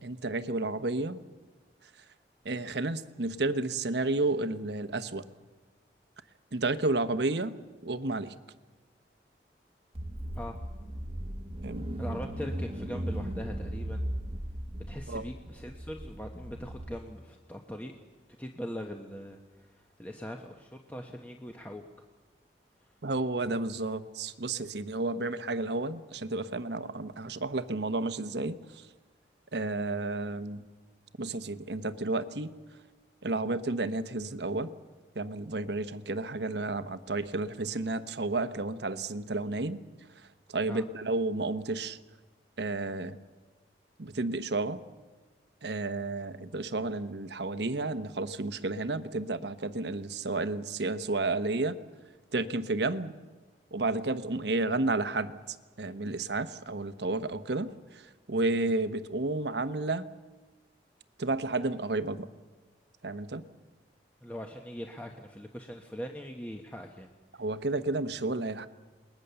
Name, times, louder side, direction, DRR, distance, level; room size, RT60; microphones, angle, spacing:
voice 1, 0.0-1.2 2.4-5.2 6.5-7.6 7.8-8.3 11.6-12.0 15.1-15.3 23.0-28.8 29.5-30.6 31.2-32.5 33.2-34.7 35.1-39.8 40.5-42.0 42.6-43.2 44.0-44.8 45.6-51.8 52.3-53.1 53.7-60.0 61.2-62.3 63.0-63.4 67.4-68.7, right 2 dB, 70° right, 11 dB, 1.0 m, -31 dB
Car / Engine, 10.0-17.0, right 1 dB, 30° right, 1.1 m, -37 dB
voice 2, 12.0-14.1 14.9-17.9 18.3-21.8 40.7-40.9 64.2-67.1, equal, 10° left, 2 dB, 1.0 m, -41 dB
28.5 x 20.5 x 7.0 m, 1.3 s
head